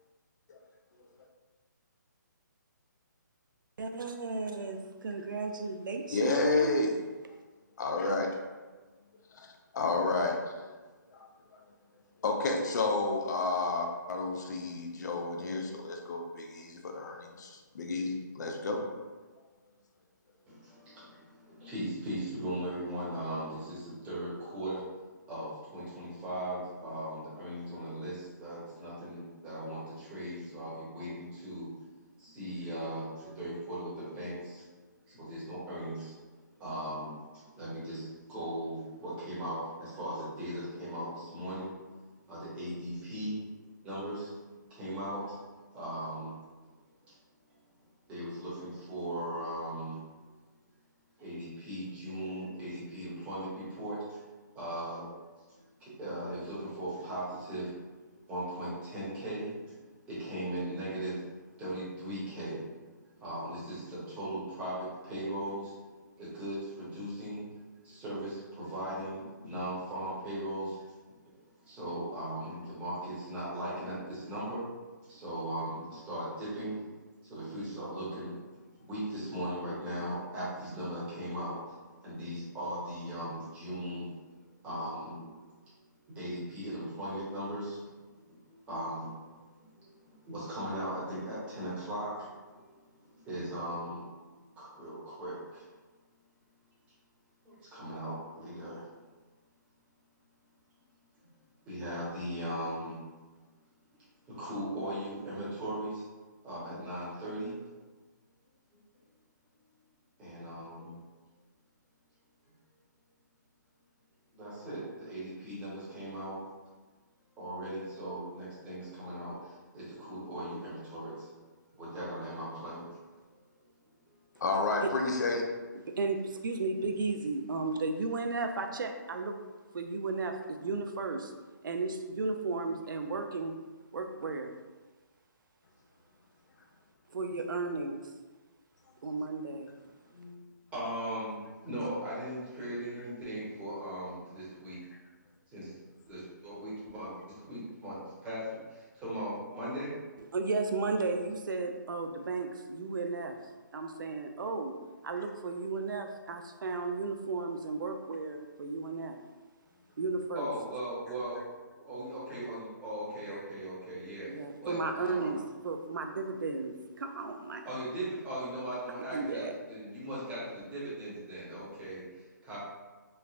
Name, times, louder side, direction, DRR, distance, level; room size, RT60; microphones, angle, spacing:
voice 1, 3.8-4.8 5.0-6.9 124.8-124.9 125.7-129.3 129.7-131.3 131.6-133.6 133.9-134.5 137.1-138.0 139.0-139.8 150.3-153.4 153.7-154.8 155.0-159.2 160.0-160.5 164.3-167.6 169.1-169.5, right 3 dB, 85° right, 5 dB, 0.4 m, -34 dB
voice 2, 6.1-7.0 7.8-8.3 9.3-10.8 11.1-11.3 12.2-18.8 124.4-125.5, left 3 dB, 65° left, 2 dB, 0.5 m, -31 dB
voice 3, 20.5-25.0 25.3-31.7 32.2-34.6 35.1-36.1 36.5-41.7 42.3-44.4 44.8-45.4 45.7-46.3 48.1-50.0 51.2-54.2 54.5-55.1 55.8-59.7 60.0-61.2 61.6-62.7 63.2-65.7 66.2-67.5 67.8-70.8 71.6-74.6 75.0-76.9 77.3-84.3 84.6-85.5 86.1-87.8 88.1-88.4 88.7-94.1 94.6-95.6 97.4-98.8 101.6-103.0 104.3-106.0 106.4-107.6 108.7-108.8 110.2-111.0 114.3-116.4 117.4-121.3 121.7-122.9 124.1-124.4 140.1-140.5 140.7-144.8 145.5-145.7 146.1-149.9 160.3-161.4 161.7-164.3 164.6-165.3 167.6-172.6, right 1 dB, 10° right, -10 dB, 0.9 m, -38 dB
3.1 x 2.0 x 2.4 m, 1.3 s
hypercardioid pair, 155°, 10 cm